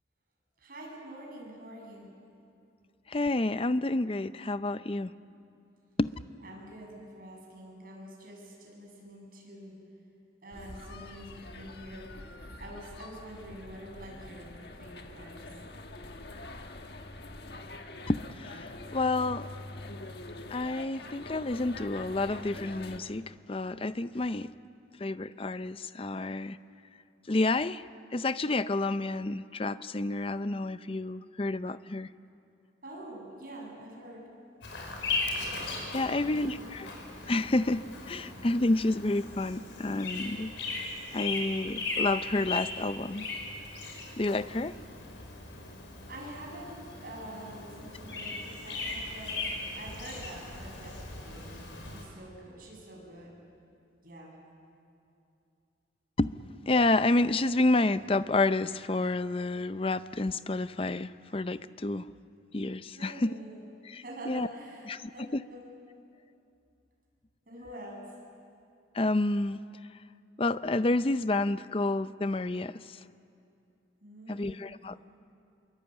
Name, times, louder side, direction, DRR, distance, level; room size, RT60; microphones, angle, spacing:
voice 1, 0.6-2.1 6.4-9.8 10.4-12.1 12.6-15.5 32.8-34.2 36.0-36.7 46.1-53.3 54.0-54.4 63.0-63.6 64.0-65.2 65.5-65.6 67.5-68.0 74.0-74.9, right 1 dB, 50° right, -1 dB, 7.5 m, -46 dB
voice 2, 3.1-5.1 6.0-6.1 18.1-19.5 20.5-24.5 25.0-26.6 27.3-27.8 28.1-32.1 35.9-36.9 37.3-40.5 41.1-43.3 44.2-44.7 56.2-56.3 56.7-62.1 62.5-63.3 63.8-64.5 64.9-65.4 68.9-69.6 70.4-72.7 74.3-75.0, left 2 dB, 30° left, 13 dB, 0.5 m, -29 dB
sound 1, 10.5-23.0, left 2 dB, 60° left, 1.5 m, -45 dB
Bird vocalization bird call bird song, 34.6-52.0, left 3 dB, 85° left, 5.9 m, -38 dB
27.5 x 23.0 x 9.0 m, 2.6 s
head